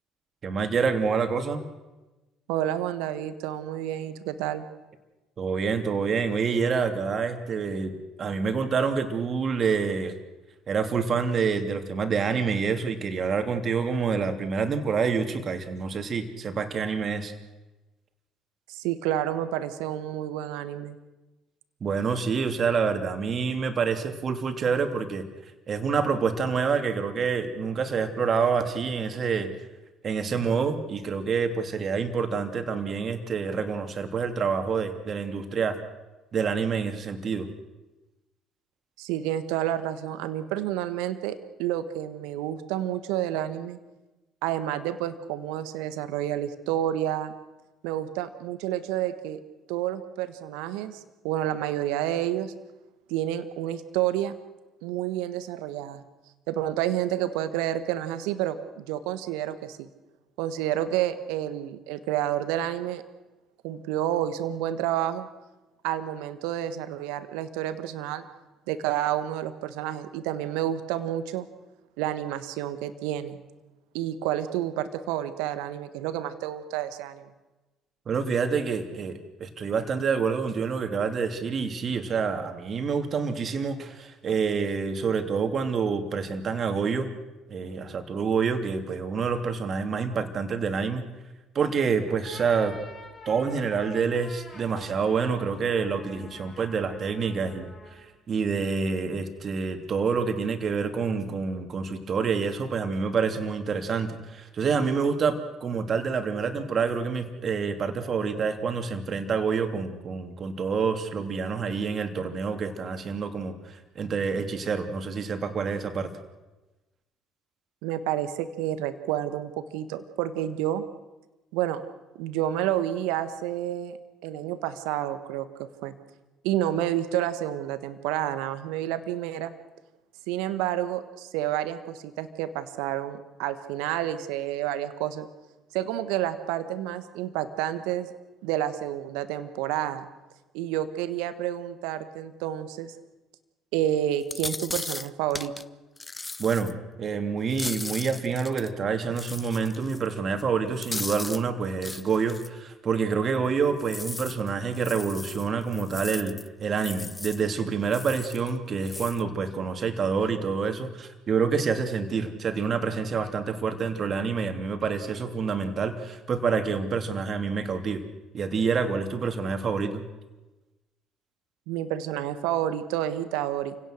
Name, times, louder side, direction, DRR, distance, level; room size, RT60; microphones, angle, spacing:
voice 1, 0.4-1.6 5.4-10.1 10.7-17.3 21.8-25.2 25.7-29.5 30.0-35.8 36.3-37.5 78.1-87.1 87.5-91.1 91.5-92.8 93.2-116.1 146.4-146.7 147.0-168.0 168.3-170.0, right 5 dB, 45° right, 6 dB, 2.9 m, -27 dB
voice 2, 2.5-4.7 18.7-21.0 39.0-43.8 44.4-47.3 47.8-49.4 49.7-52.5 53.1-54.3 54.8-56.0 56.5-59.9 60.4-63.0 63.6-65.3 65.8-68.3 68.7-71.5 72.0-73.4 73.9-77.3 117.8-120.8 121.5-121.8 122.1-124.0 124.2-125.9 126.4-129.5 130.3-135.3 135.7-138.1 138.4-140.1 140.5-142.9 143.7-145.5 171.7-173.8, right 12 dB, 70° right, 11 dB, 1.5 m, -29 dB
sound 1, 92.1-98.1, left 2 dB, 45° left, 6.3 m, -46 dB
sound 2, 144.2-145.6 146.0-146.7 147.5-148.7 149.2-150.1 150.4-150.5 150.8-151.4 151.8-152.5 153.8-156.5 156.7-157.4 157.9-158.5 158.8-159.2, left 3 dB, 20° left, 0.9 m, -37 dB
29.0 x 17.0 x 6.5 m, 1.1 s
hypercardioid pair, 55°, 0 cm